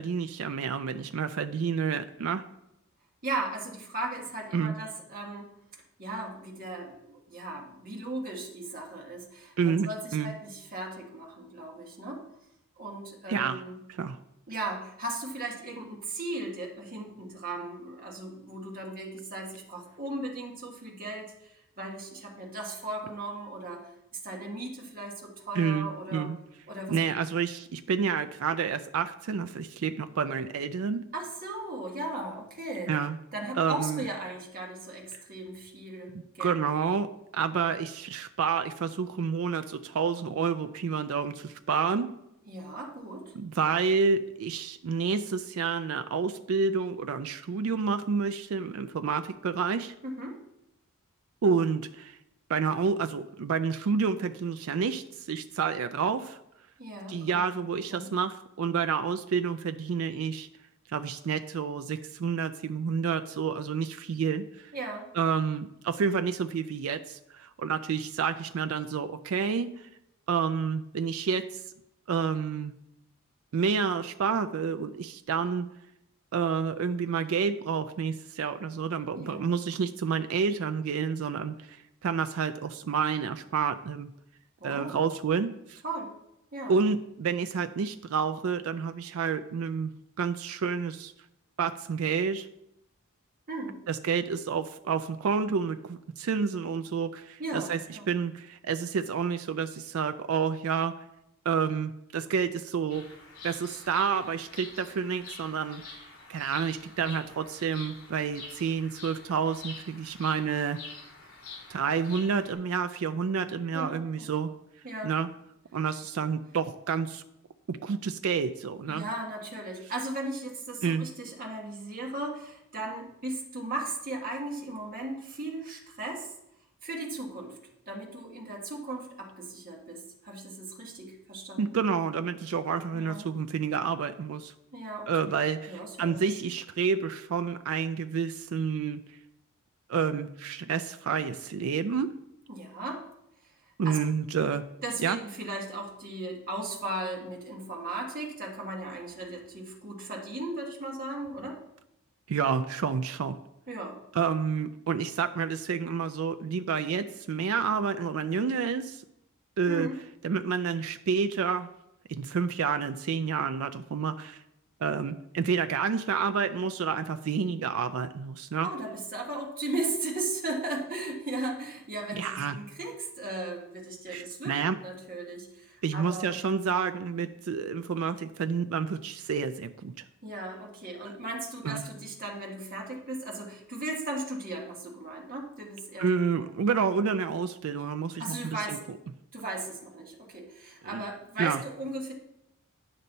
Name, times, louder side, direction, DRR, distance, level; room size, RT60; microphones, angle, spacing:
voice 1, 0.0-2.4 4.5-4.7 9.6-10.3 13.3-13.6 14.0-14.2 25.6-26.4 26.9-31.0 32.9-33.2 33.6-34.0 36.1-42.1 43.3-49.9 51.4-52.2 52.5-56.4 57.1-60.5 60.9-64.7 65.1-69.9 70.3-71.4 72.1-72.7 73.5-75.7 76.3-84.1 84.6-85.8 86.7-89.9 90.2-91.1 91.6-92.5 93.9-100.9 101.5-103.1 103.4-106.0 106.3-110.8 111.7-114.5 115.0-115.3 115.7-117.2 117.7-119.1 120.8-121.1 131.6-134.5 135.1-139.0 139.9-142.1 143.8-144.6 145.0-145.2 152.3-153.4 154.1-159.0 159.6-159.9 160.2-161.7 162.1-164.4 164.8-168.7 172.1-172.6 174.1-174.8 175.8-179.9 181.6-181.8 186.0-188.8 190.8-191.0 191.4-191.6, right 6 dB, 70° right, 10 dB, 0.4 m, -29 dB
voice 2, 3.2-5.5 6.0-12.2 12.8-13.8 14.5-23.9 24.2-26.3 26.7-27.0 31.1-32.9 33.3-36.6 42.5-43.3 50.0-50.4 56.8-57.6 57.9-58.1 64.7-65.1 79.1-79.4 84.6-85.0 85.8-86.1 86.5-86.7 93.5-93.8 97.4-98.1 113.7-114.3 114.8-115.1 118.9-126.3 126.8-127.6 127.9-131.6 132.9-133.3 134.7-135.3 135.7-136.2 142.5-143.0 143.8-144.0 144.8-151.6 153.7-154.0 159.7-160.0 168.6-176.4 180.2-186.1 188.2-188.8 189.3-192.1, right 2 dB, 40° right, 0 dB, 1.6 m, -37 dB
Bird vocalization bird call bird song, 102.9-112.5, left 3 dB, 65° left, 2.6 m, -46 dB
10.0 x 5.4 x 4.0 m, 0.82 s
head